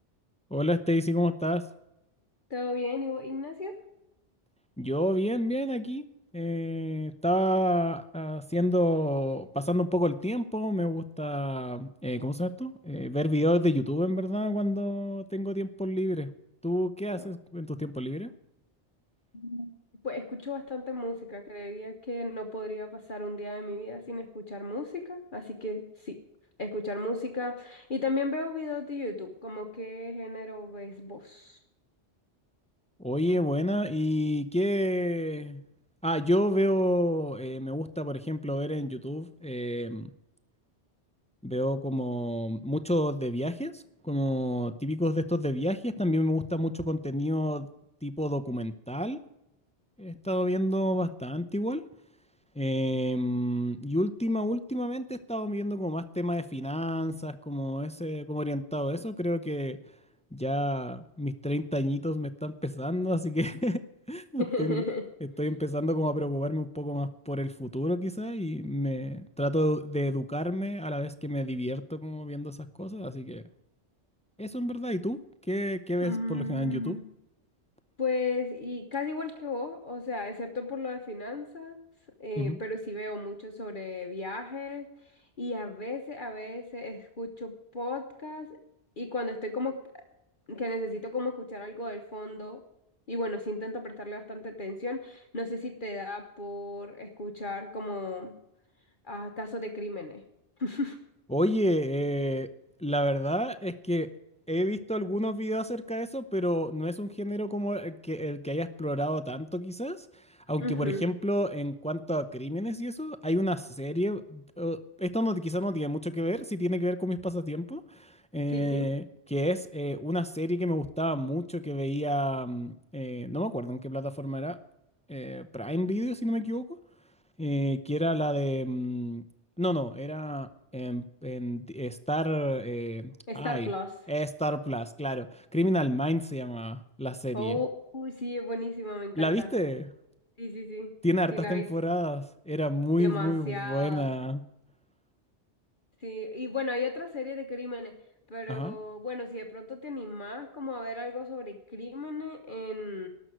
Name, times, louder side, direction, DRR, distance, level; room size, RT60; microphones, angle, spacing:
voice 1, 0.5-1.6 4.8-6.1 6.3-16.3 16.6-18.3 33.0-35.6 36.0-40.1 41.4-47.7 48.0-49.2 50.0-51.8 52.6-59.8 60.3-64.8 65.4-73.4 74.4-75.2 75.5-77.0 82.4-82.6 101.3-102.5 102.8-104.1 104.5-110.1 110.5-124.6 125.1-126.7 127.4-129.2 129.6-133.7 134.1-137.6 139.2-139.9 141.0-144.4 148.5-148.8, equal, 10° left, 12 dB, 0.3 m, -29 dB
voice 2, 2.5-3.7 17.2-17.3 19.3-19.7 20.0-26.1 26.6-31.6 64.4-65.0 76.0-77.0 78.0-81.8 82.2-84.8 85.1-88.5 89.0-90.0 90.5-92.6 93.1-98.3 99.0-100.2 100.6-101.0 110.6-111.0 118.5-118.9 133.3-133.9 137.3-137.7 137.9-139.5 140.4-140.9 141.3-141.6 142.9-144.1 146.0-147.9 148.3-153.1, left 2 dB, 45° left, 4 dB, 1.3 m, -35 dB
12.5 x 6.4 x 9.2 m, 0.87 s
omnidirectional pair, 1.2 m